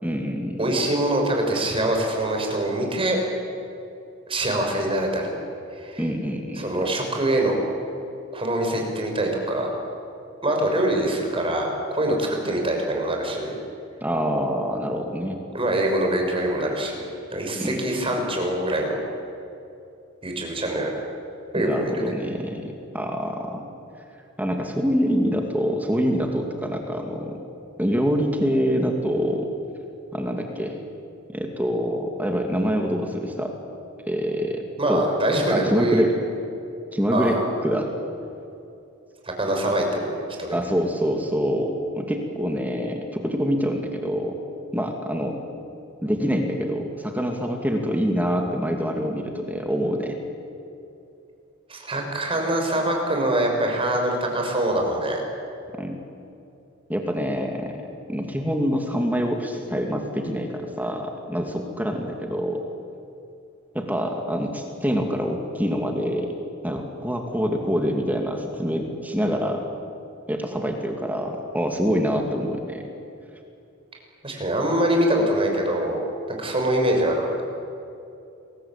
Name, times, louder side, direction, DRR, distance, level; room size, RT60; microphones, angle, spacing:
voice 1, 0.0-0.7 6.0-6.6 14.0-15.4 17.6-17.8 21.6-23.6 24.4-27.4 27.8-29.5 30.1-30.8 31.3-33.5 34.1-34.6 34.9-35.1 35.5-36.1 36.9-37.9 40.5-44.4 44.7-45.4 46.0-50.2 55.8-56.0 56.9-57.8 58.1-62.6 63.7-66.3 66.6-69.6 70.3-72.8, equal, 10° right, 2 dB, 2.5 m, -25 dB
voice 2, 0.6-3.2 4.3-5.3 5.8-6.0 6.6-7.6 8.3-9.7 10.4-13.5 15.5-17.0 17.3-19.1 20.2-20.9 21.5-22.1 34.8-36.1 37.1-37.4 39.2-40.6 51.7-55.2 74.2-76.0 76.3-77.4, right 1 dB, 30° right, 1 dB, 6.2 m, -24 dB
30.0 x 22.0 x 8.8 m, 2.7 s
head